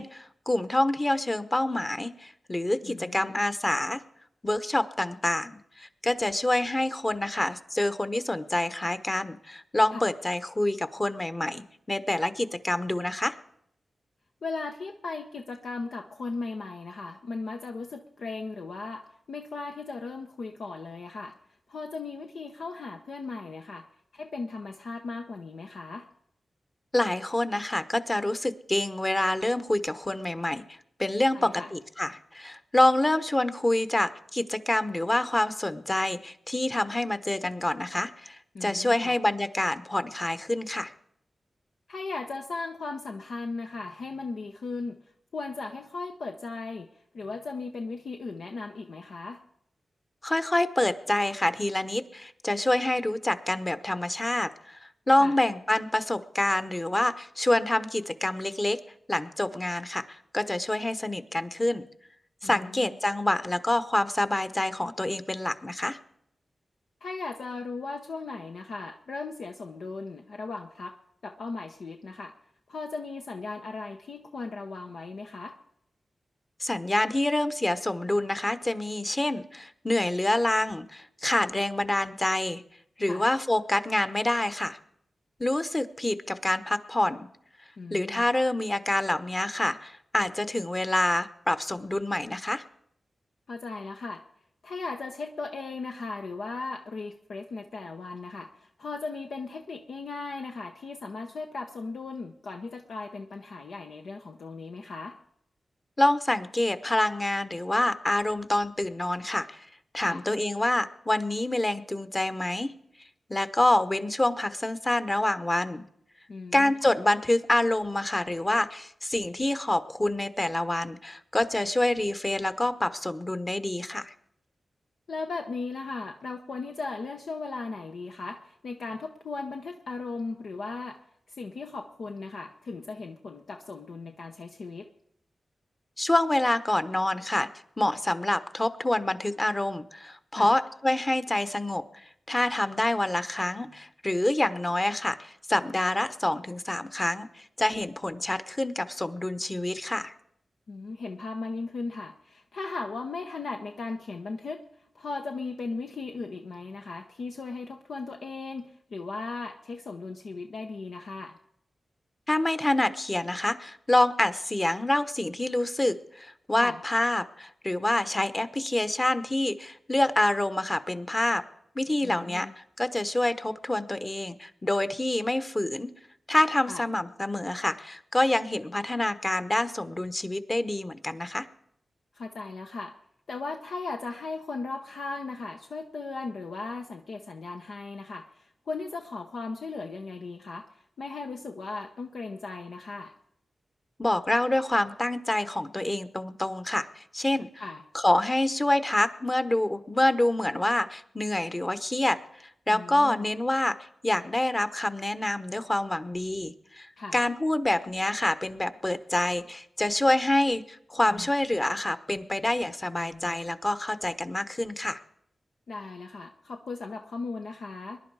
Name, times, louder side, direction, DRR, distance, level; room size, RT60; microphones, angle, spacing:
voice 1, 0.0-4.0 4.4-13.3 26.9-30.6 31.0-40.9 50.2-54.8 55.1-58.8 59.1-61.9 62.4-66.0 76.6-82.6 83.0-84.8 85.4-87.3 87.9-92.6 106.0-109.7 109.9-112.7 113.3-115.8 116.5-124.1 136.0-137.5 137.8-150.1 162.3-171.4 171.7-175.9 176.3-181.5 194.0-197.5 197.9-203.8 204.0-215.0, left 1 dB, 25° left, 12 dB, 1.0 m, -27 dB
voice 2, 2.8-3.4 9.9-10.0 14.4-21.4 21.7-23.9 24.1-26.1 31.3-31.7 38.5-39.1 41.9-45.0 45.3-46.9 47.1-49.4 55.2-55.4 62.4-62.9 67.0-70.9 71.2-72.3 72.7-75.6 83.1-83.3 87.8-88.2 93.5-94.2 94.6-105.2 110.0-110.2 116.3-116.9 125.1-131.0 131.3-134.9 140.3-140.6 150.7-161.4 166.6-166.8 172.0-172.5 176.7-176.8 182.1-182.9 183.3-190.7 191.0-193.1 197.6-197.8 202.7-203.3 207.0-207.2 215.7-218.0, left 3 dB, 80° left, 4 dB, 0.8 m, -37 dB
20.5 x 10.5 x 4.8 m, 0.72 s
cardioid pair, 55°, 0 cm